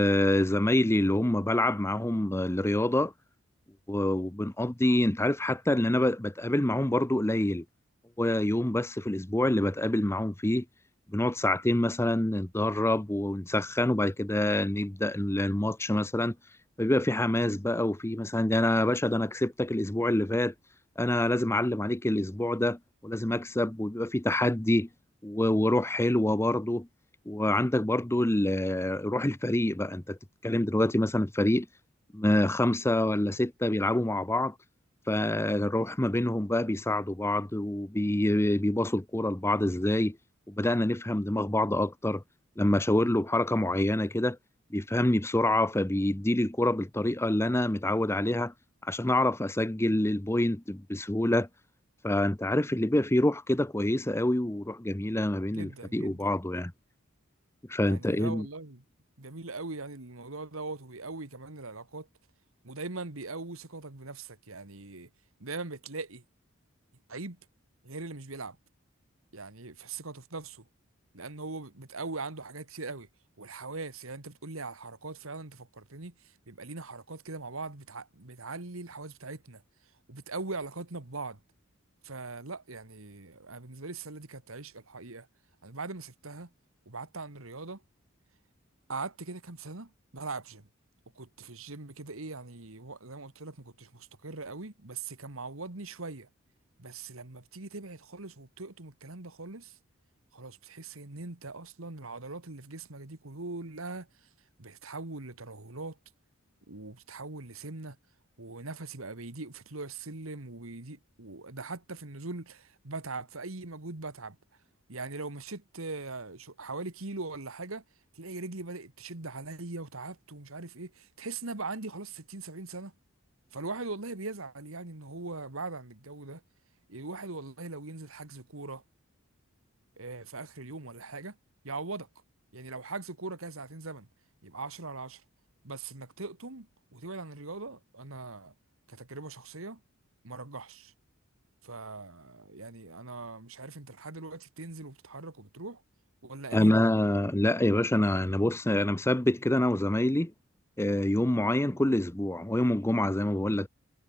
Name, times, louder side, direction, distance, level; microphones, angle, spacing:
voice 1, 0.0-3.1 3.9-7.6 8.2-10.6 11.1-16.3 16.8-20.5 21.0-24.9 25.2-26.9 27.3-30.2 30.4-31.7 32.1-34.5 35.1-40.2 40.5-42.2 42.6-44.4 44.7-48.5 48.8-51.5 52.0-56.7 57.7-58.5 146.5-150.3 150.8-153.7, left 1 dB, 10° left, 0.9 m, -26 dB
voice 2, 55.5-56.4 57.8-58.8 59.2-62.1 62.6-65.1 65.4-66.2 67.1-67.4 67.8-68.6 69.3-70.6 71.1-73.1 73.4-79.6 80.1-81.4 82.0-85.3 85.6-86.5 86.9-87.8 88.9-90.7 91.2-96.3 96.8-99.8 100.3-104.3 104.6-106.0 106.7-108.0 108.4-114.4 114.9-117.8 118.1-122.9 123.5-126.4 126.9-128.8 130.0-131.4 131.6-132.1 132.5-134.1 134.4-135.2 135.6-138.5 138.9-139.8 140.2-140.9 141.6-145.8 146.2-146.8, right 3 dB, 85° right, 2.2 m, -41 dB
head